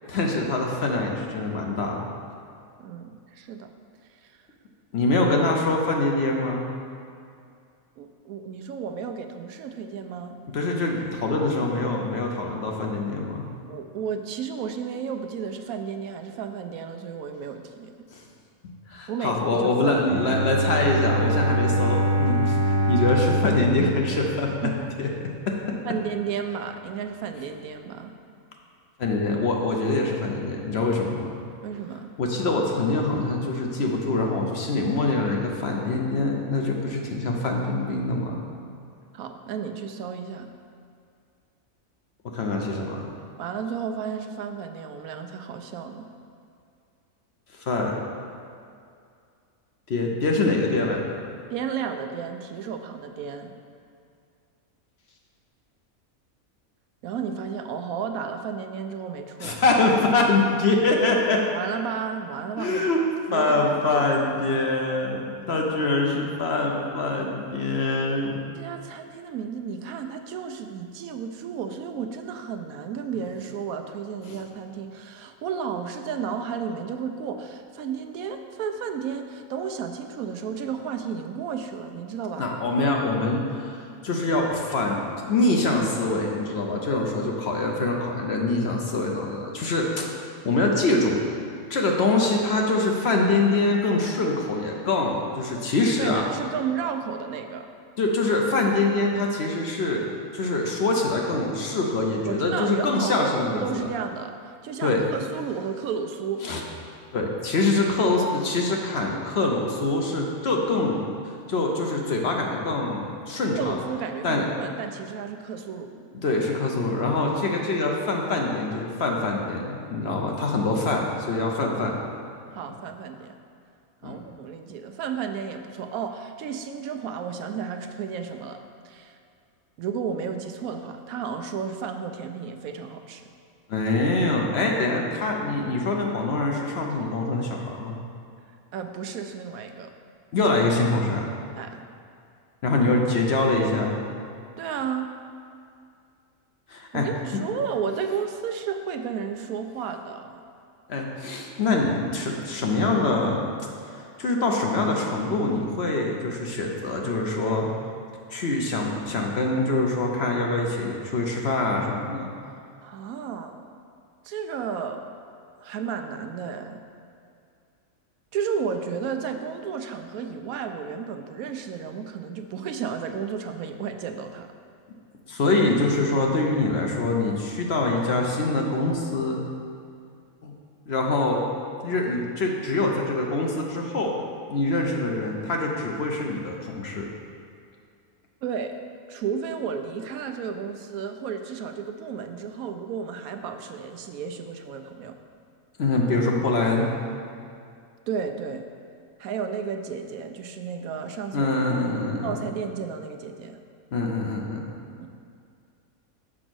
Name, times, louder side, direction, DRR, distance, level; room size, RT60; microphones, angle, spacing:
voice 1, 0.1-2.1 4.9-6.7 10.5-13.4 18.1-18.2 18.6-24.7 25.0-25.5 29.0-31.3 32.2-38.4 42.3-43.1 47.7-48.0 49.9-51.1 59.4-61.4 62.6-63.0 63.3-68.4 74.3-74.4 82.4-90.1 90.4-91.2 91.7-96.3 98.0-100.0 100.3-103.6 104.8-105.1 106.4-106.6 107.1-113.8 114.2-114.4 116.2-122.0 124.0-124.2 133.7-138.0 140.3-141.3 142.6-143.9 146.7-147.1 147.3-147.4 150.9-153.5 153.9-157.7 158.3-162.3 175.3-179.4 180.4-180.5 180.9-181.4 181.8-184.1 184.5-187.0 195.8-196.9 201.3-202.4 203.9-204.7, left 2 dB, 55° left, 1 dB, 0.9 m, -24 dB
voice 2, 2.8-3.7 4.1-4.4 8.0-10.4 13.7-17.9 18.9-20.0 20.3-20.5 24.6-25.2 25.8-28.1 31.6-32.1 39.1-40.5 43.4-46.1 51.5-53.5 57.0-59.6 61.5-62.9 63.3-64.1 64.4-64.6 68.6-82.5 96.0-97.7 102.2-106.5 113.5-115.9 122.5-123.4 124.0-129.2 129.8-133.3 138.7-139.9 141.6-141.8 144.6-145.1 146.9-150.4 162.8-163.6 164.2-165.0 165.6-166.8 168.3-174.5 188.4-188.8 189.1-195.2 198.1-198.7 199.2-201.5 202.2-203.6 205.0-205.1, right 7 dB, 85° right, 6 dB, 1.0 m, -33 dB
Bowed string instrument, 20.1-25.0, right 1 dB, 55° right, 0.6 m, -24 dB
6.2 x 5.0 x 6.1 m, 2.4 s
omnidirectional pair, 1.5 m